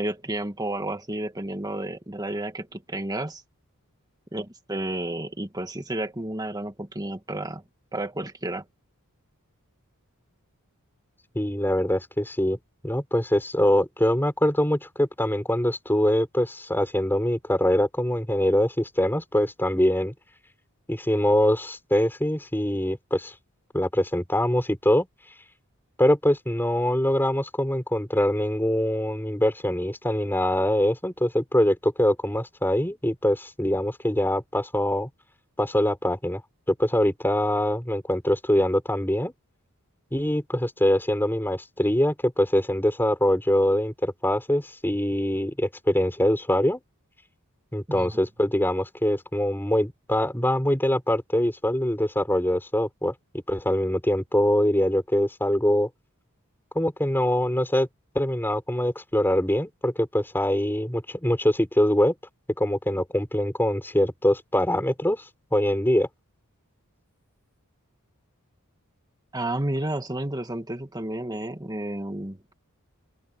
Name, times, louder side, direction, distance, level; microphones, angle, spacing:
voice 1, 0.0-3.4 4.3-7.6 7.9-8.6 47.9-48.2 69.3-72.4, right 1 dB, 15° right, 1.9 m, -31 dB
voice 2, 11.3-12.6 12.8-20.1 20.9-23.3 23.7-25.1 26.0-35.1 35.6-36.4 36.7-39.3 40.1-46.8 47.7-53.1 53.5-55.9 56.7-57.9 58.1-62.1 62.6-65.2 65.5-66.1, left 1 dB, 10° left, 4.9 m, -23 dB
head